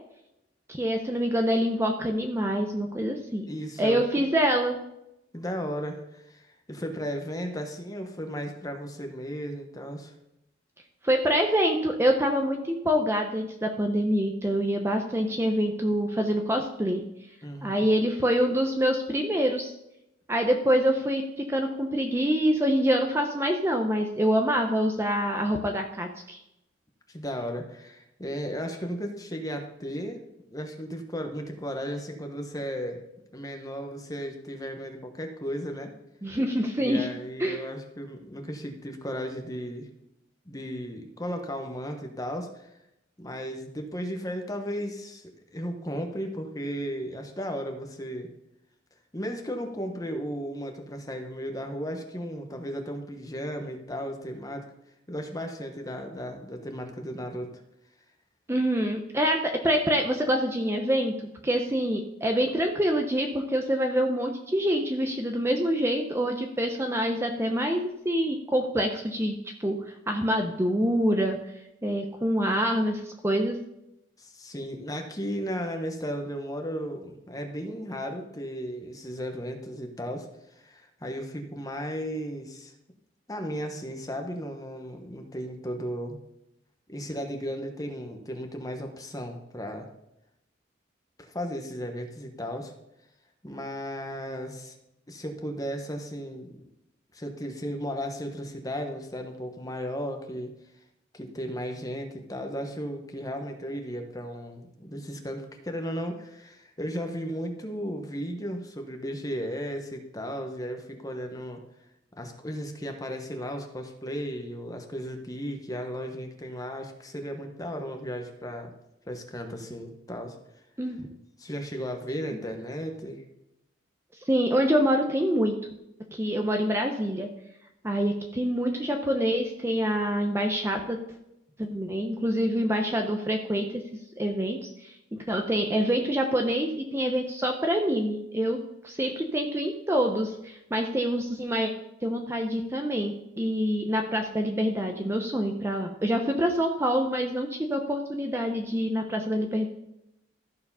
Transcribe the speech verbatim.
Que, se eu não me engano, ela invoca animais, uma coisa assim. Isso, Aí ela eu fiz ela. que da hora. E foi pra evento assim ou foi mais pra você mesmo e tal? Foi para evento. Eu tava muito empolgada antes da pandemia, então eu ia bastante em evento fazendo cosplay. Aí Uhum. ele foi um dos meus primeiros. Aí depois eu fui ficando com preguiça. Hoje em dia eu não faço mais não, mas eu amava usar a roupa da Katsuki. Que da hora. É, eu acho que eu nunca cheguei a ter. Eu acho que não tive cor- muita coragem, assim, quando você é menor, você tem vergonha de qualquer coisa, né? E Sim. aí eu acho que eu nunca cheguei, tive coragem de, de colocar um manto e tal. Mas depois de velho, talvez eu compre, porque acho da hora você. Mesmo que eu não compre o, o manto pra sair no meio da rua, acho que um, talvez até um pijama e tal, temático. Eu gosto bastante da, da, da temática do Naruto. Uhum. É, até- pra, pra- você gosta de ir em evento? Porque assim, é bem tranquilo de ir, porque você vai ver um monte de gente vestida do mesmo jeito, ou de personagens até mais assim, complexo de tipo armadura, é, com arma, essas coisas. Sim, aqui na, na minha cidade onde eu moro é bem raro ter esses eventos e tal. Aí eu fico mais na minha assim, sabe? Não, não, não tem todo. Em cidade grande tem, tem muito mais opção para fazer esses eventos e tal. Mas se eu pudesse, assim, se eu, tivesse- se eu morasse em outra cidade, uma cidade um pouco maior, que, que tem mais gente e tal, eu acho que realmente eu iria para um desses campos, porque querendo ou não. Eu já vi muito vídeo sobre B G S e tal, e aí eu fico olhando as coisas que aparecem lá, os cosplay, o- as coisas geek, a lojinha que tem lá. Acho que seria muito da hora uma viagem pra, pra esse canto assim e tal. Uhum. Você já chegou a ver na internet? Sim, onde eu moro tem muito. Aqui eu moro em Brasília. Aí aqui tem muito japonês, tem a embaixada também. Inclusive, o embaixador frequenta esses eventos. Então, tem evento japonês e tem evento só para anime. Eu sempre tento ir em todos, mas tem uns assim, mais tenho vontade de ir também. E na Praça da Liberdade, é meu sonho ir pra lá. Eu já fui para São Paulo, mas não tive a oportunidade de ir na Praça da Liberdade.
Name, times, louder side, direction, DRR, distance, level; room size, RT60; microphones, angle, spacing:
voice 1, 0.7-3.4 3.8-4.8 11.0-17.0 17.6-19.7 20.3-26.4 36.2-37.1 37.4-37.6 58.5-61.1 61.4-69.4 69.6-71.4 71.8-73.6 120.8-121.0 124.3-125.5 126.1-127.3 127.8-131.0 131.6-133.7 134.2-138.6 138.8-141.7 142.0-149.7, equal, 15° right, 3 dB, 0.7 m, -26 dB
voice 2, 3.5-4.0 5.3-10.1 17.4-17.9 27.1-30.2 30.5-33.0 33.3-35.9 36.8-39.9 40.5-42.8 43.2-45.2 45.5-48.3 49.1-54.6 55.1-57.5 74.2-80.3 80.6-82.7 83.3-86.2 86.9-89.9 91.2-92.7 93.4-94.7 95.1-96.7 97.1-100.5 101.1-111.6 112.2-118.7 119.1-120.4 121.4-123.2, equal, 20° left, 4 dB, 1.1 m, -35 dB
13.5 x 4.7 x 5.5 m, 0.86 s
head